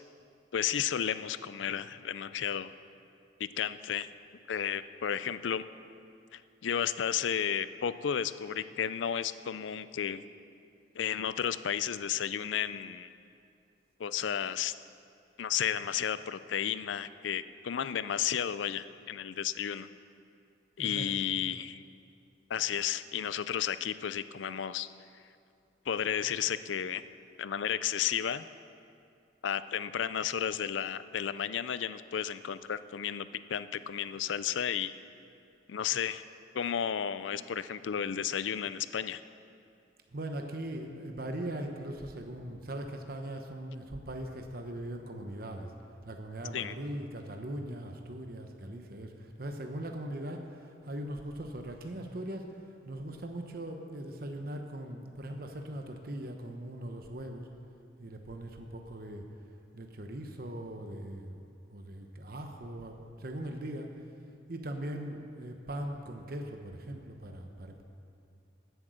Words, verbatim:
pues sí solemos comer demasiado picante. Eh, por ejemplo, yo hasta hace poco descubrí que no es común que en otros países desayunen cosas, no sé, demasiada proteína, que coman demasiado, vaya, en el desayuno. Y así es. Y nosotros aquí, pues sí comemos, podría decirse que de manera excesiva. A tempranas horas de la, de la mañana ya nos puedes encontrar comiendo picante, comiendo salsa y no sé cómo es, por ejemplo, el desayuno en España. Bueno, aquí varía incluso según, sabes que España es un, es un país que está dividido en comunidades, la comunidad de Sí, Madrid, Cataluña, Asturias, Galicia, eso. Entonces, según la comunidad, hay unos gustos sobre. Aquí en Asturias nos gusta mucho eh, desayunar con, por ejemplo, hacerte una tortilla con uno o dos huevos y le pones un poco de, de chorizo o de, o de ajo, según el día, y también eh, pan con queso, por ejemplo, para, para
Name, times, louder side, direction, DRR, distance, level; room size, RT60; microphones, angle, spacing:
voice 1, 0.5-2.7 3.4-4.1 4.5-5.6 6.3-10.2 11.0-13.1 14.0-14.7 15.4-19.9 20.8-21.8 22.5-24.9 25.9-27.0 27.4-28.5 29.4-34.9 35.7-36.2 36.5-39.2 46.5-46.7, left 8 dB, 80° left, 14 dB, 0.4 m, -33 dB
voice 2, 20.8-21.3 40.1-45.7 46.0-52.6 52.8-57.5 58.0-59.2 59.7-61.4 61.7-63.9 64.5-67.8, right 1 dB, 50° right, 4 dB, 1.0 m, -40 dB
16.0 x 8.1 x 6.4 m, 2.5 s
head